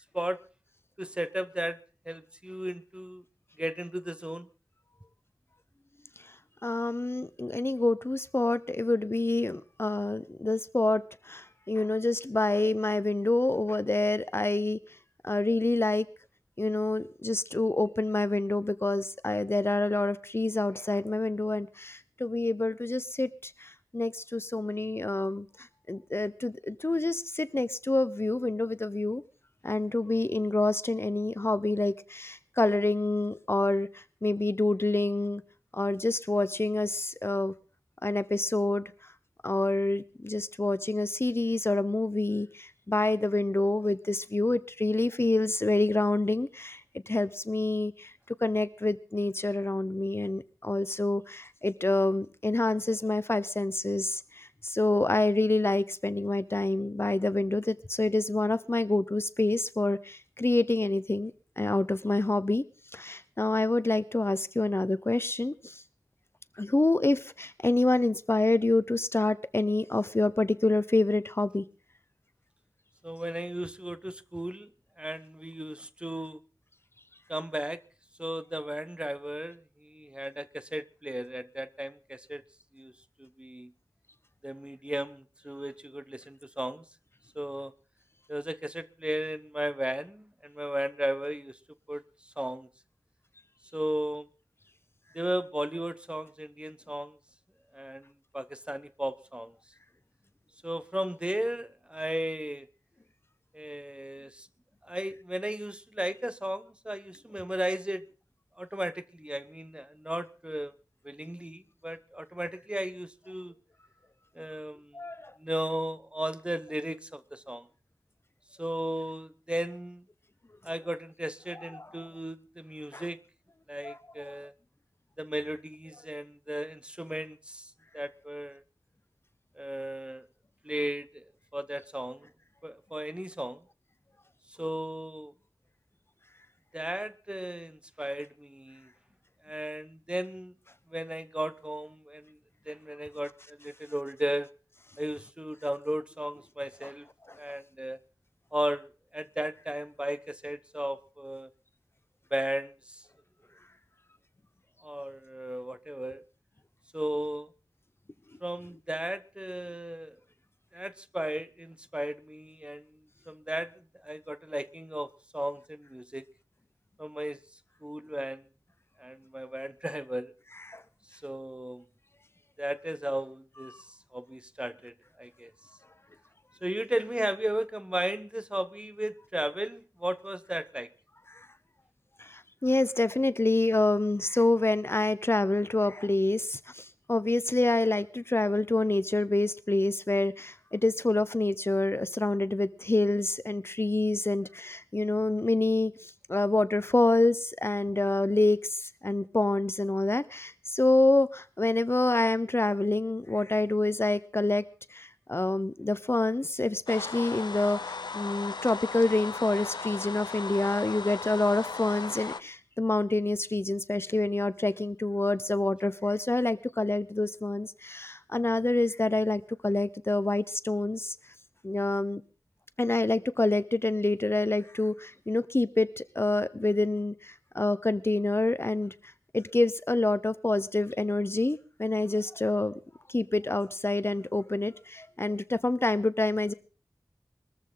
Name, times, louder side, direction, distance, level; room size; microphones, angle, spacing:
voice 1, 1.0-1.8 2.1-3.2 3.6-4.5 73.0-74.7 75.0-76.4 77.3-77.8 78.2-82.4 82.7-82.9 83.2-83.7 84.4-86.8 87.3-87.7 88.3-91.6 91.9-92.0 92.4-92.7 93.7-94.3 95.1-97.2 97.7-99.5 100.6-102.7 103.5-104.5 104.8-108.1 108.6-110.7 111.0-113.5 114.3-114.9 115.4-117.7 118.6-120.0 120.6-123.2 123.7-124.5 125.2-128.6 129.5-130.3 130.6-131.2 131.5-132.3 132.6-133.6 134.5-135.3 136.7-138.9 139.4-140.5 140.9-142.4 142.7-144.5 145.0-147.1 147.3-148.0 148.5-151.5 152.3-153.0 154.8-156.2 156.9-157.5 158.4-160.2 160.7-162.9 163.3-166.2 167.0-167.4 167.8-168.4 169.0-170.3 171.1-171.8 172.6-175.5 176.6-180.9, right 1 dB, 15° right, 1.0 m, -35 dB
voice 2, 6.6-14.8 15.2-16.1 16.6-29.2 29.6-35.4 35.7-37.5 38.0-38.9 39.4-46.8 47.1-48.1 48.4-61.3 61.6-62.6 62.9-65.8 66.6-71.7 114.9-115.3 121.7-122.1 122.9-123.0 123.8-124.4 147.3-147.4 170.7-170.8 181.3-181.5 182.2-204.6 204.9-221.2 221.6-222.2 222.8-228.9 229.3-232.8 233.1-236.5, left 2 dB, 35° left, 0.9 m, -27 dB
sound 1, 206.9-212.4, left 4 dB, 85° left, 0.7 m, -37 dB
21.5 x 14.0 x 4.0 m
wide cardioid pair, 65°, 7 cm